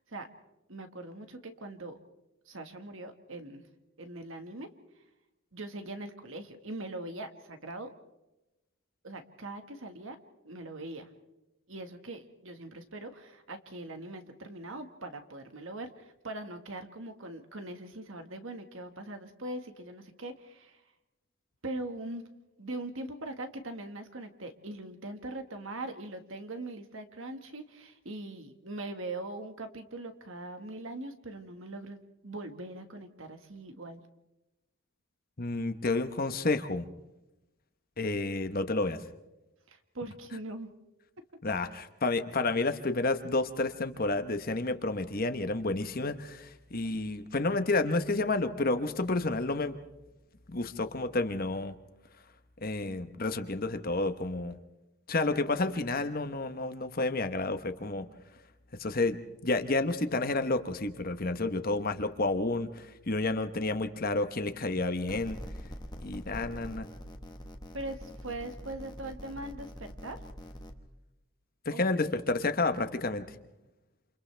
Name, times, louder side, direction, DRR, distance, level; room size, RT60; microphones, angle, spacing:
voice 1, 0.7-2.0 2.5-3.7 4.0-4.7 5.5-7.9 9.0-10.2 10.4-11.1 11.7-20.8 21.6-22.2 22.6-34.0 39.7-40.7 67.7-70.2 71.7-71.8, right 2 dB, 60° right, 7 dB, 1.7 m, -41 dB
voice 2, 35.4-36.9 38.0-39.0 41.4-49.8 50.5-51.7 52.6-54.5 55.1-58.1 58.8-59.2 59.4-65.4 66.0-66.9 71.6-73.2, left 2 dB, 40° left, 9 dB, 1.1 m, -30 dB
sound 1, 65.1-70.7, equal, 20° left, 1.4 m, -44 dB
28.5 x 28.5 x 3.4 m, 0.98 s
head